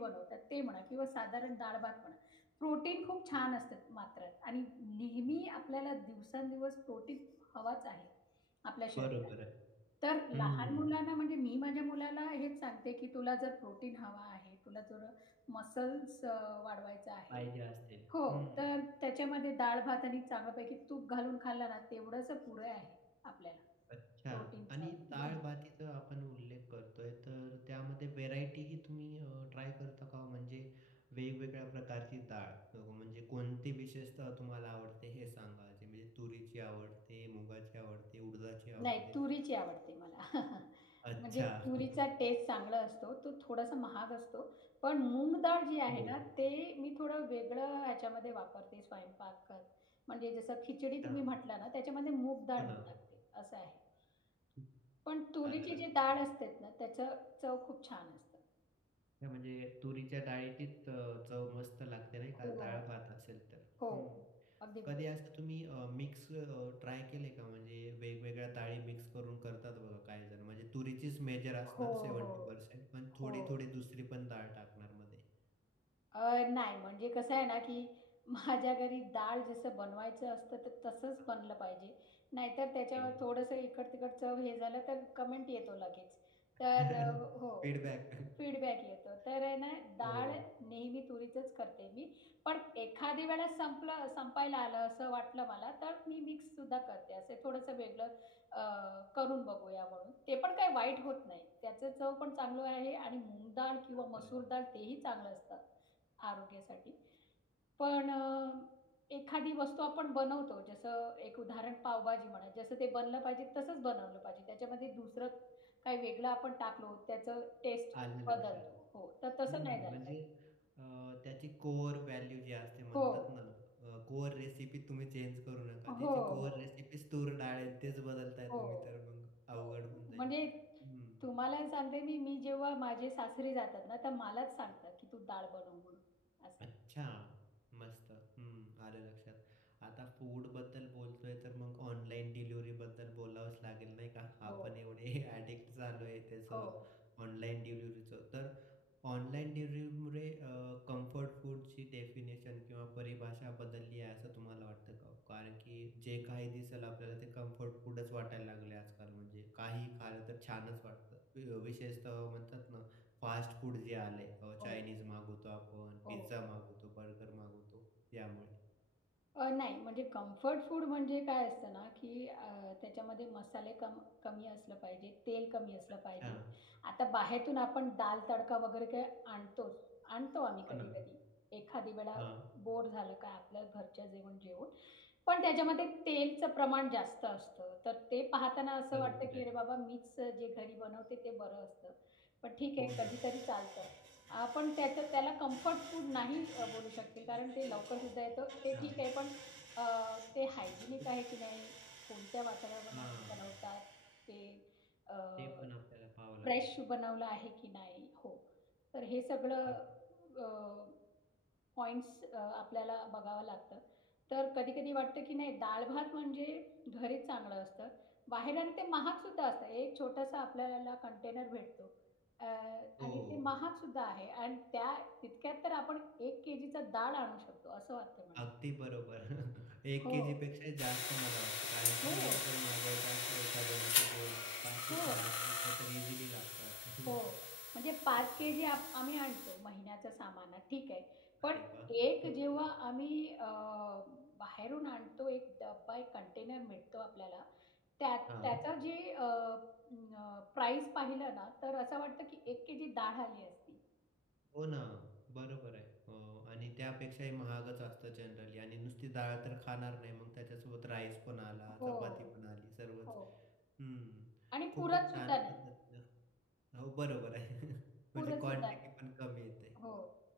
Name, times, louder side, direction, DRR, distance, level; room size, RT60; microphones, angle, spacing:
voice 1, 0.0-2.2 2.6-7.2 7.5-8.1 8.6-9.1 10.0-15.1 15.5-17.4 18.1-22.9 23.2-23.6 24.3-25.4 38.8-44.5 44.8-49.6 50.1-52.7 53.3-53.7 55.1-58.2 62.4-62.8 63.8-64.3 64.6-64.9 71.8-72.5 73.2-73.5 76.1-78.0 78.3-82.0 82.3-86.0 86.6-87.7 88.4-98.1 98.5-105.6 106.2-106.9 107.8-108.7 109.1-115.4 115.8-117.8 118.3-120.1 122.9-123.3 125.9-126.6 128.5-128.9 129.5-130.6 131.2-136.0 136.4-136.5 144.4-144.8 146.5-146.8 164.6-164.8 166.0-166.3 169.3-176.4 176.8-179.8 180.0-181.0 181.5-182.3 182.6-191.9 192.4-193.9 194.3-199.4 199.8-201.7 202.1-203.8 204.3-204.6 205.1-205.7 206.4-208.4 208.9-209.9 210.2-210.9 211.8-213.8 214.3-217.9 218.3-221.9 222.4-228.4 230.0-230.3 232.0-232.4 234.9-235.2 237.1-237.4 237.7-241.1 241.4-247.5 248.0-253.8 261.8-262.2 263.1-263.3 264.5-265.6 268.2-268.7 269.8-270.1, left 2 dB, 25° left, 8 dB, 0.5 m, -41 dB
voice 2, 9.0-9.5 10.3-10.9 17.3-18.6 23.9-24.0 24.2-39.1 41.0-41.7 45.9-46.1 51.0-51.3 52.5-52.8 55.4-55.8 59.2-63.6 63.9-64.2 64.5-64.6 64.8-75.2 82.9-83.2 86.8-87.2 87.6-88.3 90.0-90.4 104.2-104.3 117.9-118.6 119.5-123.5 123.8-130.2 130.8-131.2 136.6-137.3 137.7-148.7 149.0-161.0 161.3-167.8 168.1-168.5 176.2-176.5 180.7-181.0 182.1-182.4 188.9-189.4 192.8-193.2 198.7-199.0 202.9-203.6 205.4-206.5 209.7-209.8 223.0-223.5 228.3-237.2 238.4-238.5 241.4-241.9 242.2-242.4 248.3-248.6 254.5-263.4 263.8-264.3 264.7-265.3 265.9-266.0 266.7-267.8 268.1-268.6 269.0-269.7, right 2 dB, 40° right, 6 dB, 0.8 m, -47 dB
sound 1, 192.9-204.5, right 4 dB, 80° right, 1.3 m, -57 dB
sound 2, 230.8-239.5, left 6 dB, 85° left, 1.3 m, -41 dB
13.0 x 4.7 x 2.9 m, 1.1 s
head